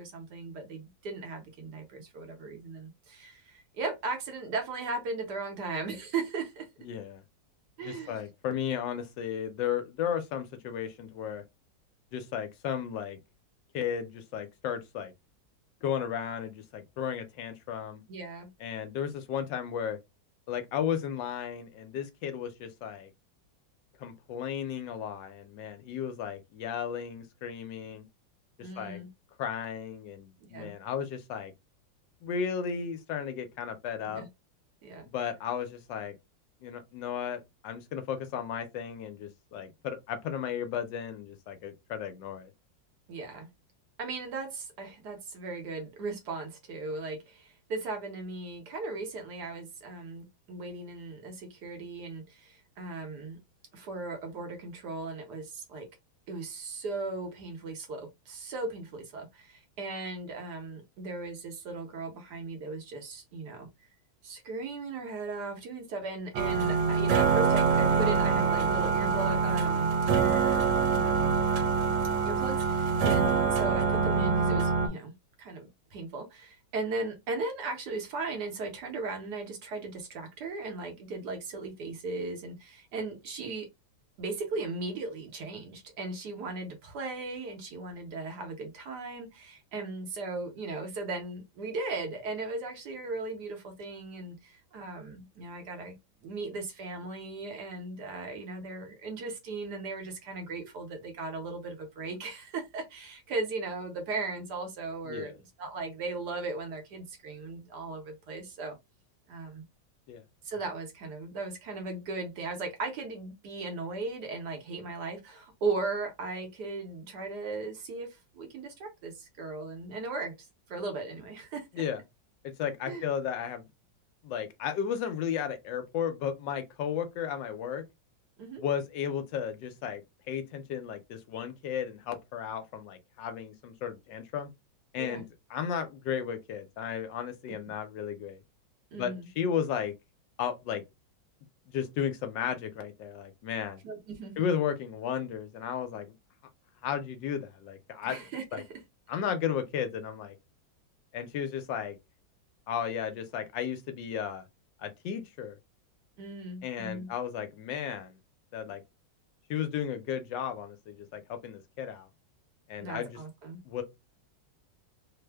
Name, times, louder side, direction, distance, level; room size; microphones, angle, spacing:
voice 1, 0.0-6.7 7.8-8.2 18.1-18.5 28.6-29.1 30.4-30.7 34.1-34.3 34.8-35.1 43.1-43.5 44.0-53.4 53.7-55.9 56.3-63.7 64.2-71.4 72.3-83.7 84.2-96.0 96.2-108.8 109.3-109.6 110.4-121.8 122.9-123.0 128.4-128.6 135.0-135.2 138.9-139.3 143.8-144.5 148.0-148.4 156.2-157.1 162.8-163.6, right 3 dB, 65° right, 1.2 m, -37 dB
voice 2, 6.8-7.2 7.8-11.4 12.1-13.2 13.7-15.1 15.8-18.0 18.6-20.0 20.5-23.1 24.0-28.1 28.6-29.0 29.4-31.5 32.2-34.2 35.1-36.2 36.6-42.5 105.1-105.4 110.1-110.2 121.7-122.0 122.4-123.7 124.2-127.8 128.6-134.5 134.9-135.2 135.5-138.4 138.9-139.9 140.4-140.8 141.7-143.8 144.4-146.1 146.8-148.2 148.5-148.6 149.1-150.4 151.1-152.0 152.7-154.5 154.8-155.6 156.6-158.2 158.5-158.8 159.5-162.1 162.7-163.2 163.6-163.8, left 8 dB, 75° left, 1.2 m, -34 dB
sound 1, 66.3-74.9, right 5 dB, 85° right, 1.4 m, -25 dB
3.2 x 2.0 x 3.3 m
omnidirectional pair, 2.1 m